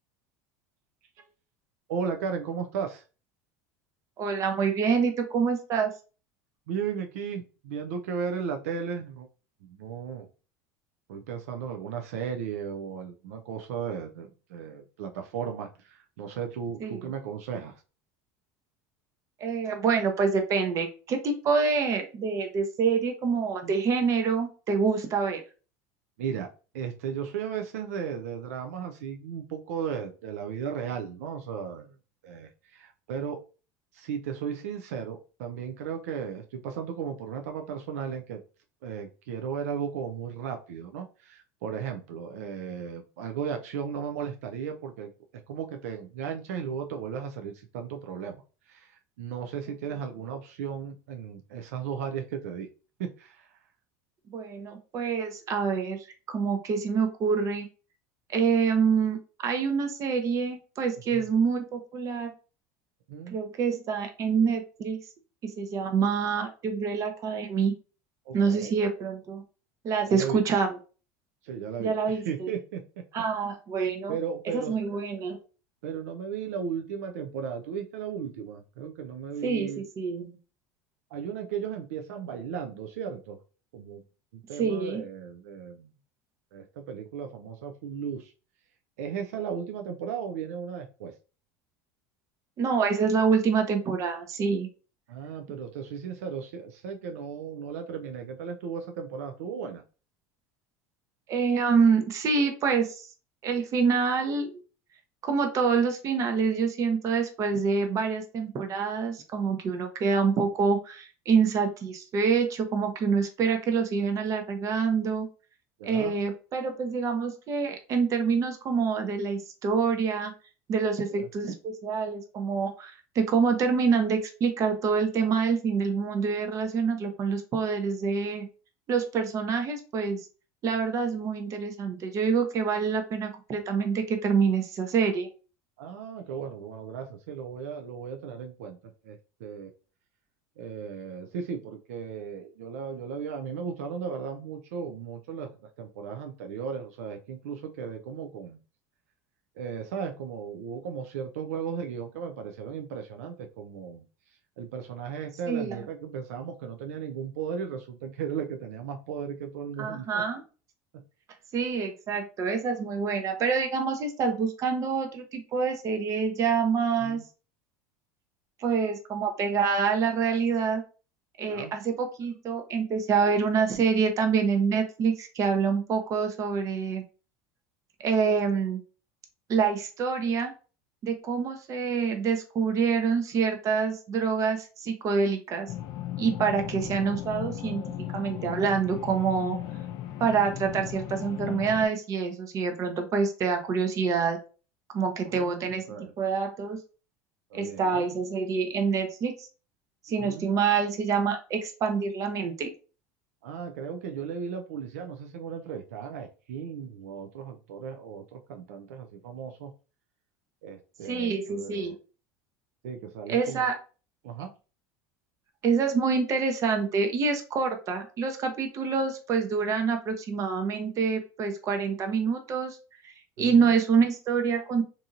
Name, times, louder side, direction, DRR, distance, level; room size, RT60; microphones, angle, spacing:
voice 1, 1.9-3.0 6.7-9.3 9.6-10.3 11.1-17.8 26.2-26.5 26.7-32.0 32.2-33.4 33.9-38.4 38.8-45.1 45.5-52.7 53.0-53.6 61.1-61.3 63.1-63.4 65.8-65.9 68.3-68.7 70.1-70.4 71.4-73.1 73.8-74.8 75.8-79.8 81.1-83.4 83.7-84.0 84.3-85.9 86.5-88.3 89.0-91.1 95.1-99.8 115.8-116.2 121.1-121.3 135.8-139.7 140.6-145.5 145.8-148.6 149.6-154.1 154.6-160.2 160.9-161.0 167.0-167.2 171.4-171.7 186.7-187.2 195.2-196.1 197.5-198.2 200.2-200.5 203.4-209.7 210.6-211.9 212.8-213.7 214.2-214.5 223.4-223.7, right 7 dB, 85° right, 4 dB, 0.4 m, -36 dB
voice 2, 4.2-5.9 16.8-17.0 19.4-25.4 54.3-56.0 56.3-57.7 58.3-62.3 63.3-65.0 65.4-67.7 68.3-69.4 69.8-70.8 71.8-72.5 73.1-74.1 74.5-75.4 79.4-80.3 84.6-85.0 92.6-94.7 101.3-103.1 103.4-104.6 105.2-115.3 115.8-120.3 120.7-128.5 128.9-130.2 130.6-135.3 155.5-155.8 159.8-160.4 161.5-167.2 168.6-170.8 171.4-177.0 178.0-178.8 179.5-180.5 181.0-185.7 186.2-187.8 188.1-189.6 190.2-194.4 194.9-195.8 196.2-196.8 197.5-199.5 200.0-202.7 211.1-211.9 213.3-213.8 215.6-222.8 223.0-224.8, right 5 dB, 45° right, 5 dB, 0.7 m, -26 dB
sound 1, 185.7-191.9, left 12 dB, 55° left, 0.4 m, -36 dB
2.7 x 2.6 x 2.4 m, 0.35 s
supercardioid pair, 100°, 8 cm